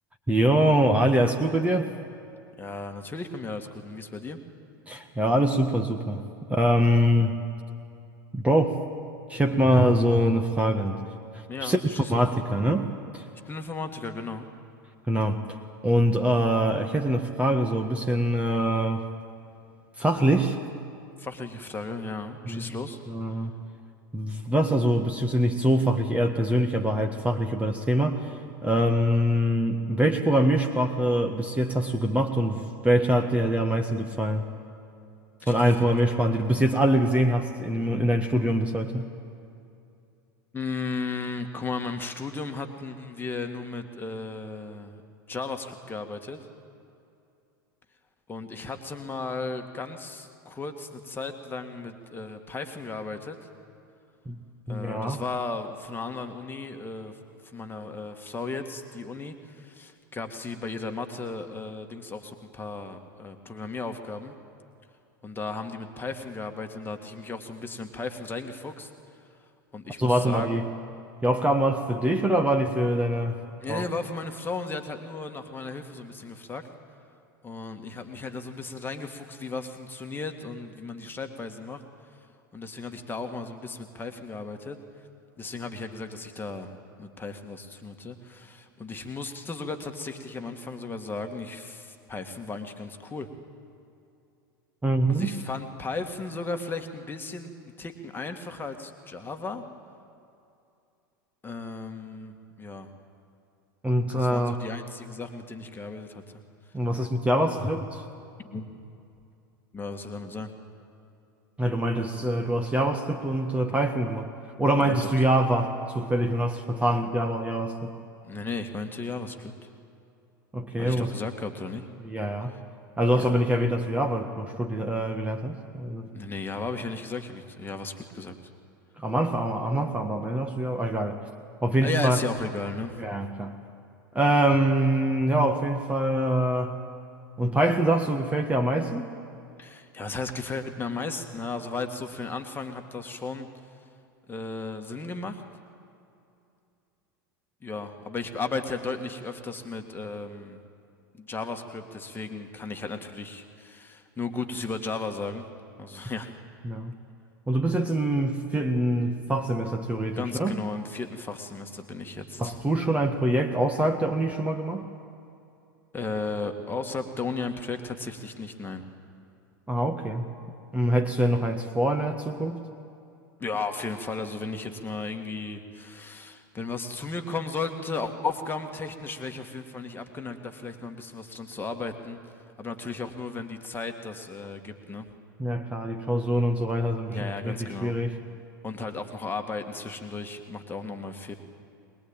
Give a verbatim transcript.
Jo, Ali, alles gut bei dir? Ja, natürlich bei mir alles gut. Und wie ist bei dir? Ja, alles super, super. Ähm, Bro, ich habe mal so eine Frage an dich. Du bist ja Ja, schieß los. Informatiker, ne? Ich bin Informatiker, genau. Genau. Und äh, ich hätte eine Frage so ein bisschen äh, fachlich. Fachliche Frage, ja. Schieß los. Äh, Was also, beziehungsweise nicht so fachlich, eher persönlich, aber halt fachlich über das Thema. Ähm, welche Programmiersprache bis jetzt hast du gemacht und welche hat dir, dir am meisten gefallen? Von allen Programmiersprachen, die du bis jetzt alle gesehen hast in, in deinem Studium bis heute. Mm, guck mal, in meinem Studium hatten wir nur mit äh, JavaScript gearbeitet. Und ich hatte mal ganz kurz eine Zeit lang mit äh, Python gearbeitet. Äh, das Ja. war von einer anderen Uni, äh, von meiner äh, Frau jetzt, die Uni. Gab sie bei ihrer Mathe-Dings auch so ein paar äh, Programmieraufgaben. Und da haben die mit Python gearbeitet und da hatte ich mich auch so ein bisschen in Python reingefuchst. Und ich Achso, muss warte mal, sagen, die, die Aufgaben waren für dich oder waren die für deine nee, nee, Frau? war für meine Frau und sie hat halt nur nach meiner Hilfe so ein bisschen gefragt. Und ich habe mich halt da so ein bisschen reingefuchst, wie was funktioniert und wie man die Schreibweise macht. Und deswegen hatte ich da auch mal so ein bisschen mit Python gearbeitet. Deswegen habe ich ja gesagt, dass ich da mit Python was zu tun hatte. Und ich musste sogar tatsächlich am Anfang sogar sagen, ich, Python war eigentlich ganz cool. Also ich Mhm. fand Python sogar vielleicht ein bisschen einen Ticken einfacher als Java. Ähm, ja, Und, das waren so die äh, einzigen Sachen, mit denen ich gearbeitet hatte. und was ist mit JavaScript? Ja, was soll ich damit sagen? Ja, du meintest, äh, du hast JavaScript und äh, Python gemacht. Oder meintest du JavaScript. Java zufällig und hast dich vertan mit Java und JavaScript? Nee, nee, ich meinte JavaScript. Hatte Okay, ich doch was? gesagt gehabt, oder nicht? Ja, ja. Also hast du Ja. aber nicht erwähnt, dass du Java studi äh, gelernt hast. Also, Nee, nee, Java habe ich ja nicht gesagt, ich habe JavaScript gesagt. am Anfang, am Anfang, aber am Ende hast du Java. Egal. Auf jeden Ah ja, ist ja Fall. auch egal, ne? Ja, klar. Ähm, ja, auf jeden Fall. Äh, und Python sagst du, gefällt dir am meisten? Ja, was heißt, gefällt mir am meisten, ne? Also war jetzt so für den Anfang, hat das schon äh, Sinn gemacht. Ja, aber ich arbeite ja deutlich öfters mit ähm, JavaScript, deswegen kann ich halt natürlich nur Gutes über Java sagen. Also ja, Ja. Und du bist jetzt im vierten Fachsemester theoretisch, ganz ne? genau, im vierten Fachsemester bin ich jetzt. Hast du schon ein Projekt außerhalb der Uni schon mal gemacht? Äh, außerhalb der Uni ein Projekt tatsächlich nicht, nein. Ah, okay. Hm, hättest du ja noch eins vor in der Zukunft? Ja, auf jeden Fall. Also wenn ich jetzt mal irgendwie, wenn was zu mir kommen sollte, auch aufgabentechnisch, wäre ich auf jeden Fall nicht abgeneigt, da vielleicht mal ein bisschen was dran zu arbeiten. Aber natürlich auch nur, wenn die Zeit das äh, gibt, ne? Ja, klar, die Klausuren und so weiter sind Ja, ja, bestimmt ganz richtig genau. schwierig. Und halt auch noch arbeiten zwischendurch macht auch nochmal viel.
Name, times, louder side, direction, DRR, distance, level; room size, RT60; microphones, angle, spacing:
voice 1, 0.3-1.9 4.9-6.2 6.5-7.4 8.3-8.8 9.3-11.1 11.3-12.9 13.1-13.2 15.1-15.4 15.8-19.0 20.0-20.6 22.4-22.7 23.1-23.5 24.1-28.3 28.6-34.5 35.5-39.0 54.2-54.4 54.7-55.2 70.0-70.7 71.2-73.4 73.7-73.9 94.8-95.3 103.8-104.5 106.7-108.0 111.6-114.3 114.6-117.9 120.5-121.1 122.0-122.5 123.0-126.1 129.0-131.2 131.6-132.2 133.0-133.6 134.1-136.8 137.4-139.1 156.6-156.9 157.5-160.6 162.4-164.9 169.7-170.3 170.7-172.6 185.4-188.1, right 1 dB, 10° right, 5 dB, 1.5 m, -24 dB
voice 2, 2.6-4.4 11.5-12.3 13.5-14.5 21.2-23.0 35.4-35.6 40.5-45.0 45.3-46.4 48.3-53.4 54.7-64.3 65.2-68.9 69.7-70.5 73.6-76.7 77.4-81.8 82.5-84.8 85.4-93.3 95.1-99.6 101.4-102.9 104.1-106.2 108.4-108.7 109.7-110.5 114.8-115.1 118.2-119.7 120.8-121.9 123.2-123.3 126.1-128.4 131.8-133.0 139.6-143.5 144.3-145.4 147.6-150.6 151.2-155.5 155.8-156.3 160.2-162.6 165.9-168.8 173.4-182.2 182.6-185.1 187.1-187.9 188.6-191.3, left 3 dB, 20° left, 5 dB, 2.0 m, -35 dB
22.5 x 21.0 x 9.0 m, 2.6 s
hypercardioid pair, 90°, 12 cm